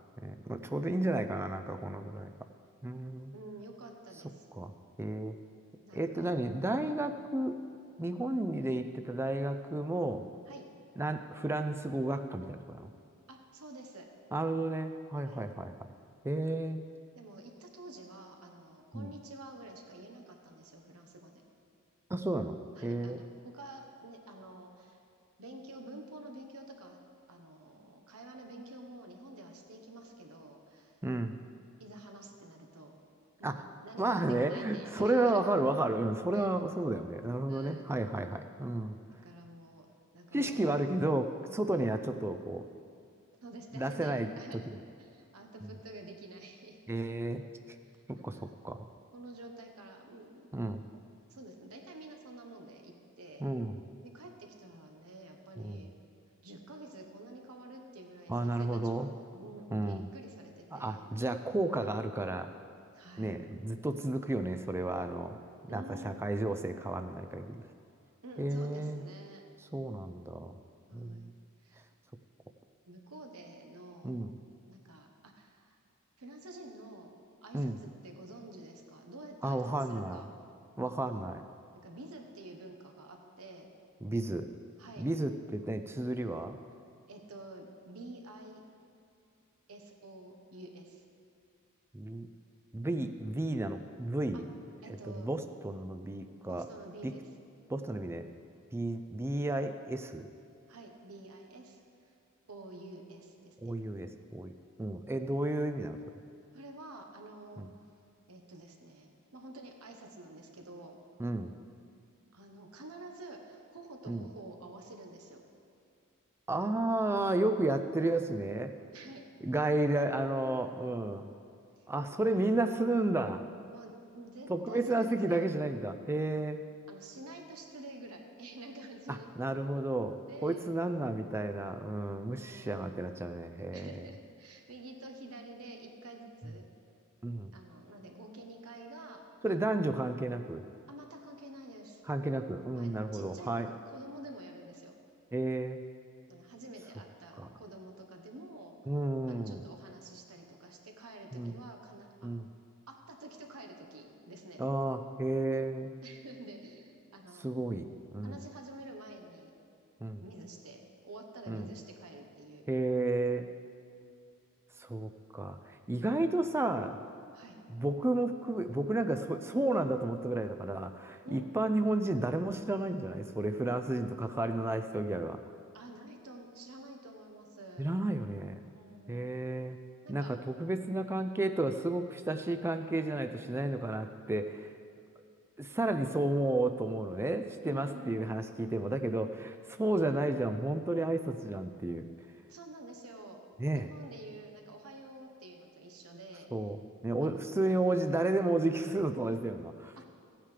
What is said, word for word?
えー、まあ、ちょうどいいんじゃないかな、なんかこのぐらいが。うーん。うん、良かったです。そっか。えー、えっと、何大学、日本で行ってた大学も、はい。なん、フランス語学科みたいなとこなの？あ、そうです。なるほどね。はいはいはいはい。えでも行った当時は、あの、ー、うん。こんにちはぐらいしか言えなかったんですよ、フランス語で。あ、そうなの？はい、あの、え他、ね、あの、勉強、文法の勉強とかは、あの、会話の勉強も日本ではしていきますけど、ー、うん。いざ話すってなると、な、あ、何もまあね、出てこないんで。それはわかるわかる。うん、それはそうだよね。なるほどね。うん。はいはいはい。うん。だからもう、なんか、知識はあるけど、外にはちょっとこそうですう、ね、出せな出せ、い時だ。アウトプットができない。ええ、そっかそっか。この状態から、うん、うん。そうですね。大体みんなそんなもんで行って、うん。で、帰ってきたらね、やっぱうん。りじゅっかげつでこんなに変わるっていうぐらいあ、先生なるほたちも、ど。ううん、びっくりん。されてて、あ、じゃあ効果があるから、はい。ね、ずっと続くよね、それは。あの、うなんか社ん、会情勢変わらない限り。うん、そうですええ、ね。そうなんだ。うはい。ん、そっか。向こうでの、うん。なんか、あ、フランス人の挨拶っうん。てご存知ですか？どうやってあ、挨拶わかんなするか。い。わかんない。なんかビズっていう文化があって、ビズ。はい。ビズってね、綴りは？えっと、ビーアイエスオーユーエス。ん V、V なの？ あ、V。えっえっと、ボと、ストンの B か、ボストンの B ビ、です。ボストンの B で、B、ビーアイエス？ はい。ビーアイエスオーユーエス ですね。OUS、おい、うん。え、どういう意味なのそれ？これは、あの、うん。えっとですね、まあ、本当に挨拶なんですけど、うん。あの、必ず頬と頬うん。を合わせるんですよ。ああ、よくやってるやつね。はい。外来、あの、うん。あ、それみんなするんだ。もう絶特別な対するんですよ。席だけじゃないんだ。へえ。あの、しないと失礼ぐらいな感あ、じなるほど。こいで、つなんなんみたいな。うん。無視しやがってなっちゃうね。へえ。右と左でいっかいずつ、うん。あの、なんで合計にかいが、それ男女関係なく？あ、全く関係ないです。関係なく。うはい。ん、なるほど。ちっちゃい子、はい。子供でもやるんですよ。ええ、あの初めてそっ会った子か。供とかでも、うあの、ちょっとおん。話ししたりとかして帰るときうん。は、かな、あ、うん。会ったときと帰るときですね。ああ、へえ。で、あの、すごい。うん。話し始める前にうん。水して、終わったらうん。水して帰るっていう。へえ。そうか。意外とさ、はい。僕も含め、僕なんかそ、そうなんだと思ったぐらいだから、一うん。般日本人誰も知らないんじゃないそれ？フランス人と関わりのない人以外は。あ、ないと、知らないと思います。知らないよね。うん。へえ。なんかなんか、特別な関係とはすごく親しい関係じゃないとしないのかなって、さらにそう思おうと思うのね。知ってますっていう話聞いても。だけど、そうじゃないじゃん。本当に挨拶じゃんっていう。そうなんですよ。日本ねで言う、なんか、おはようっていうのと一緒え。で、そう。ね、お、普通におじ、誰でもお辞儀するのと同じだよな。あ、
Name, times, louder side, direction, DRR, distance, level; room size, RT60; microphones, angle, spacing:
voice 1, 0.2-2.3 2.8-3.3 4.6-4.7 5.0-5.3 5.9-7.6 8.0-10.2 11.0-12.9 14.3-15.7 16.2-16.8 18.9-19.1 22.1-22.6 22.8-23.2 31.0-31.3 33.4-33.6 34.0-39.0 40.3-42.6 43.7-44.3 44.7-44.8 45.6-45.7 46.9-47.4 48.1-48.4 48.6-48.9 50.5-50.8 53.4-53.8 55.6-55.9 58.3-59.1 59.7-60.1 60.7-62.5 63.2-65.4 65.7-67.6 68.4-69.0 69.7-70.5 70.9-71.3 74.0-74.3 77.5-77.8 79.4-80.2 80.8-81.4 84.0-84.5 85.0-86.6 91.9-92.3 92.7-94.5 94.9-96.7 97.0-97.1 97.7-98.2 98.7-100.3 103.6-106.0 107.6-107.7 111.2-111.5 114.1-114.2 116.5-118.7 119.4-121.3 121.9-123.4 124.5-126.6 129.1-130.2 130.4-134.1 137.2-137.5 139.4-140.6 142.1-143.7 145.3-145.8 147.4-147.5 148.9-149.6 151.3-151.5 152.2-152.4 154.6-155.9 157.4-158.4 160.0-160.2 161.5-161.7 162.7-163.5 164.8-167.0 167.7-175.4 177.8-178.6 179.1-179.8 180.1-184.7 185.6-192.1 193.6-193.9 196.5-199.9, right 2 dB, 10° right, 8 dB, 0.4 m, -32 dB
voice 2, 3.3-4.5 5.8-6.3 10.5-10.7 13.3-14.1 15.3-15.5 17.1-21.3 22.8-25.0 25.4-27.0 27.3-31.0 31.8-33.0 33.4-35.4 36.3-36.5 37.5-38.0 39.2-40.7 43.4-44.6 45.0-46.8 47.9-48.6 49.1-50.7 51.3-53.4 54.0-55.9 56.4-61.1 62.9-63.4 65.7-66.2 68.2-69.4 70.9-71.3 71.6-71.8 72.9-74.2 74.7-75.8 76.2-80.3 81.8-83.7 84.8-85.1 87.1-88.6 89.7-91.0 94.3-94.4 94.8-95.3 96.5-97.2 100.7-101.8 102.5-103.8 106.5-107.6 108.3-111.0 112.3-115.5 118.9-119.2 122.1-122.3 123.7-125.5 126.9-129.3 130.2-130.7 132.3-132.7 133.7-136.6 137.5-139.6 140.9-142.0 142.7-144.9 146.3-148.7 149.3-152.3 152.9-154.7 156.0-157.5 158.2-159.5 160.2-162.6 167.3-167.6 171.2-171.5 175.7-177.9 178.7-179.3 180.0-180.3 187.6-188.3 192.5-193.4 193.7-196.5 197.2-197.4 200.0-200.1, right 2 dB, 85° right, 3 dB, 1.1 m, -49 dB
16.5 x 9.0 x 3.3 m, 2.4 s
head